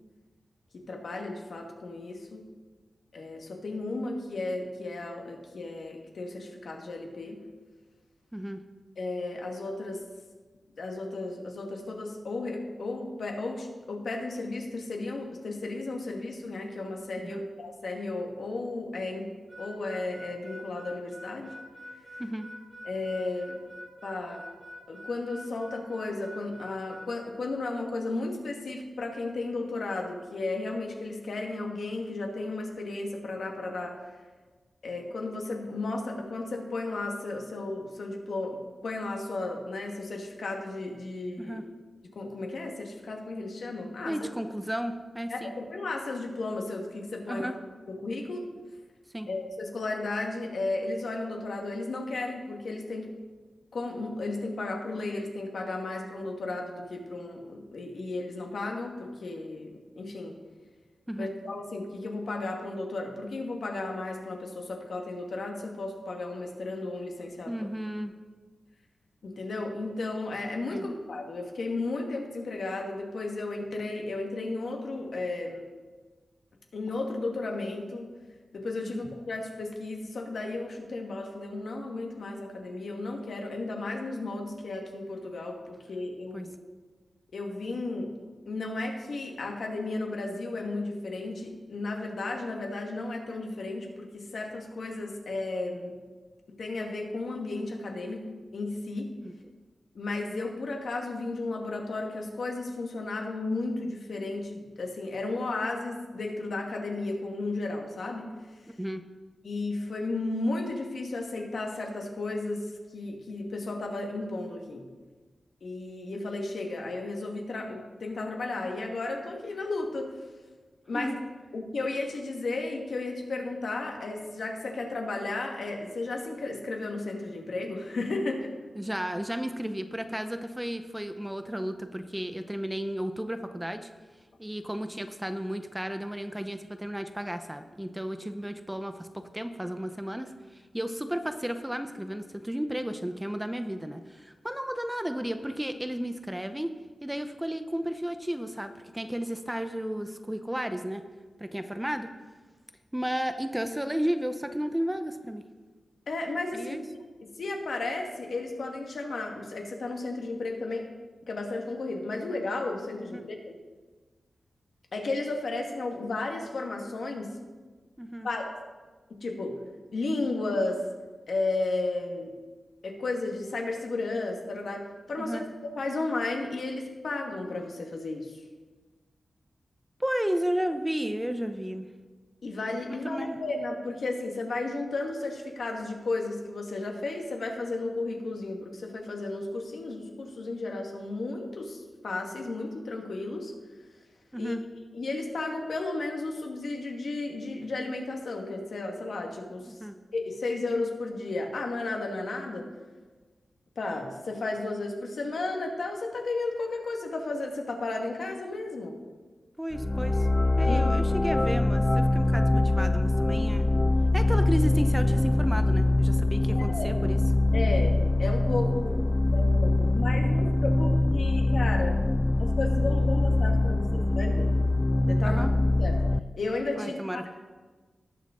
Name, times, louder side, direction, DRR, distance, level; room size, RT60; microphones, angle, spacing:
voice 1, 0.7-2.5 3.1-7.4 9.0-10.0 10.8-21.5 22.8-23.6 24.0-24.4 24.9-34.0 34.8-41.6 42.1-44.3 45.3-47.5 47.9-48.4 49.3-53.1 53.7-60.4 61.2-67.5 69.2-75.7 76.7-78.1 78.5-86.5 87.3-88.1 88.4-96.0 96.5-99.1 99.9-108.3 109.4-114.9 115.6-120.1 120.9-121.2 121.5-128.6 156.1-156.8 157.3-160.9 161.2-163.6 164.9-167.4 168.2-168.5 169.1-169.6 169.9-170.9 171.3-172.3 172.8-178.4 182.4-193.5 194.4-194.6 194.9-199.8 200.1-202.7 203.7-209.0 210.6-210.8 216.5-216.9 217.5-219.0 219.3-222.0 222.4-224.5 225.1-225.5 225.8-226.0 226.3-227.2, left 2 dB, 75° left, 2 dB, 1.6 m, -34 dB
voice 2, 8.3-8.6 17.2-17.5 22.2-22.5 41.4-41.6 44.0-45.5 47.3-47.6 49.1-49.3 61.1-61.3 67.5-68.1 70.7-70.9 78.8-79.0 86.3-86.5 99.2-99.3 108.8-109.0 120.9-121.2 128.8-133.9 134.4-146.7 147.0-151.0 151.4-152.1 152.9-155.4 156.5-156.8 163.1-163.2 168.0-168.3 175.2-175.4 180.0-181.9 183.0-183.4 194.3-194.6 199.7-199.9 209.6-210.3 210.6-213.7 214.1-217.2 225.2-225.5 226.8-227.3, equal, 5° right, 8 dB, 0.6 m, -33 dB
Harmonica, 19.5-27.1, left 1 dB, 80° right, 4.0 m, -45 dB
sound 1, 209.7-226.2, left 2 dB, 20° left, 0.3 m, -23 dB
18.5 x 6.3 x 3.7 m, 1.3 s
wide cardioid pair, 90°, 0 cm